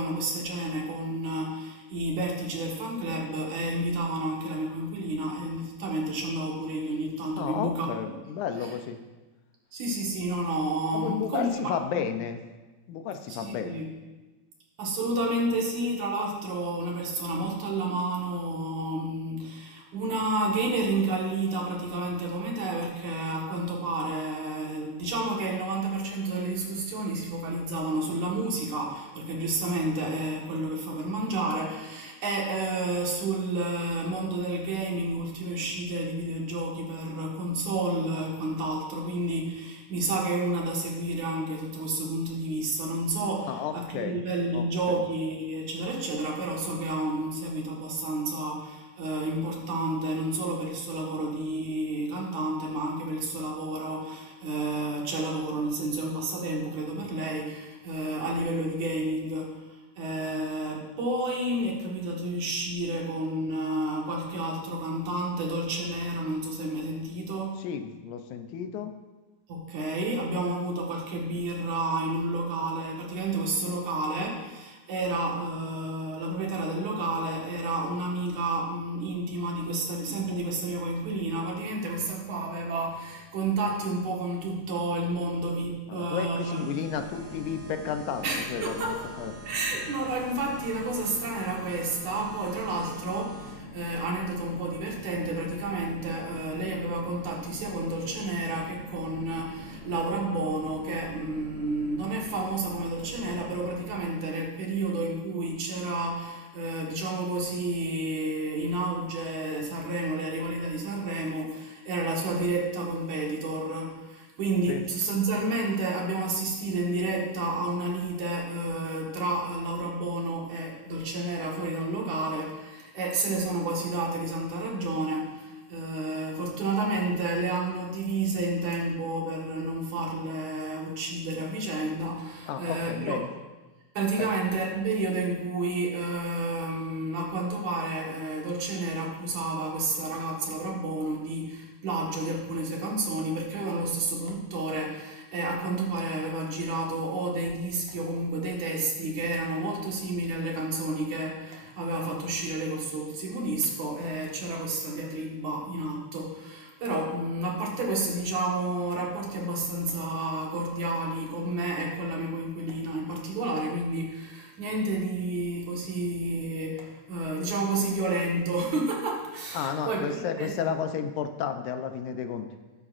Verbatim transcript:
queste cene con i vertici del fan club e invitavano anche la mia coinquilina e direttamente ci andavo pure io ogni tanto. Ah, ok, buca. Bello così. Sì, sì, sì, no, no. Il bucar si fa bene. Il bucar si fa sì, bene. Assolutamente sì, tra l'altro una persona molto alla mano, una gamer incallita praticamente come te, perché a quanto pare diciamo che il novanta per cento delle discussioni si focalizzavano sulla musica, perché giustamente è quello che fa per mangiare, e eh, sul mondo del gaming, ultime uscite di videogiochi per console e quant'altro, quindi mi sa che è una da seguire anche sotto questo punto di vista. Non so ah, okay, a che livello okay. di giochi eccetera eccetera, però so che ha un seguito abbastanza eh, importante, non solo per il suo lavoro di cantante ma anche per il suo lavoro, eh, cioè lavoro nel senso è un passatempo credo per lei, eh, a livello di gaming. Eh, poi mi è capitato di uscire con uh, qualche altro cantante, Dolce Nero, non so se hai mai sentito. Sì, l'ho sentito. Ok, abbiamo avuto qualche birra in un locale, praticamente questo locale era, uh, la proprietaria del locale era un'amica um, intima di questa, sempre di questa mia coinquilina, praticamente questa qua aveva contatti un po' con tutto il mondo V I P. Uh, coinquilina tutti V I P e cantanti. No, no, infatti la cosa strana era questa, poi tra l'altro, eh, aneddoto un po' divertente, praticamente eh, lei aveva contatti sia con Dolce Nera che con Laura Bono, che mh, non è famosa come Dolce Nera, però praticamente nel periodo in cui c'era, eh, diciamo così, in auge Sanremo, le rivalità di Sanremo, era la sua diretta competitor. Quindi sì. sostanzialmente abbiamo assistito in diretta a una lite eh, tra Laura Bono e Dolce Nera fuori da un locale e se ne sono quasi date di santa ragione. Eh, fortunatamente le hanno divise in tempo per non farle uccidere a vicenda, ah, eh, però praticamente è il periodo in cui ehm, a quanto pare eh, Dolce Nera accusava questa ragazza Laura Bono di plagio di alcune sue canzoni, perché aveva lo stesso produttore e a quanto pare aveva girato o dei dischi o comunque dei testi che erano molto simili alle canzoni che aveva fatto uscire lei col suo ultimo disco, e c'era questa diatriba in atto. Però mh, a parte questo, diciamo, rapporti abbastanza cordiali con me e con la mia coinquilina in particolare, quindi niente di così, eh, diciamo così, violento. Ah no, Poi, questa, questa è la cosa importante alla fine dei conti.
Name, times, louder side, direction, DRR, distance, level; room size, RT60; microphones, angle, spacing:
voice 1, 0.0-7.9 8.6-8.7 9.7-11.5 12.0-12.1 13.3-13.9 14.8-59.7 60.0-67.6 69.5-86.8 88.2-89.0 89.4-133.2 133.9-170.5, right 2 dB, 75° right, -2 dB, 3.0 m, -30 dB
voice 2, 7.4-9.0 10.9-12.4 12.9-13.8 43.5-44.2 44.5-45.0 67.6-68.9 85.9-89.3 114.7-114.8 132.5-133.3 134.2-134.3 169.5-172.5, left 8 dB, 85° left, 7 dB, 2.2 m, -32 dB
sound 1, 86.4-93.6, right 1 dB, 45° right, 1.1 m, -48 dB
sound 2, 86.8-104.0, left 1 dB, 50° left, 1.1 m, -44 dB
13.5 x 10.5 x 2.5 m, 1.2 s
omnidirectional pair, 3.4 m